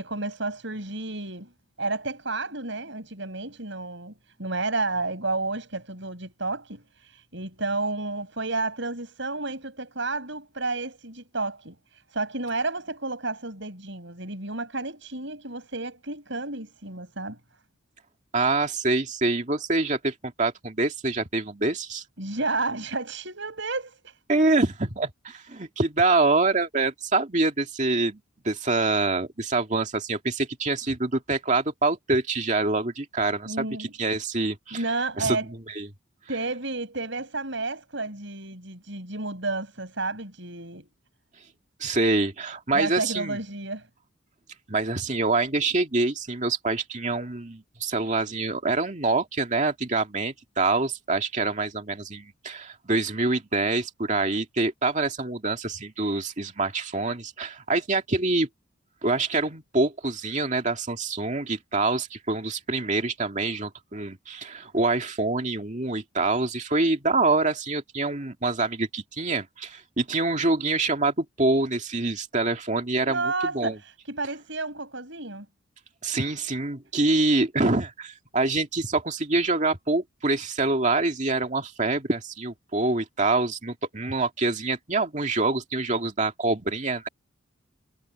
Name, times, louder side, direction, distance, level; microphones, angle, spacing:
voice 1, 0.0-1.5 1.8-4.1 4.4-17.4 22.2-24.2 33.4-33.9 34.7-35.5 36.3-40.9 42.7-43.9 73.0-75.5 76.2-76.3, right 3 dB, 60° right, 7.8 m, -31 dB
voice 2, 18.3-22.0 24.3-34.8 35.2-35.4 35.8-35.9 41.8-43.4 44.7-58.5 59.0-73.2 73.5-73.8 76.0-87.1, right 3 dB, 35° right, 2.3 m, -25 dB
head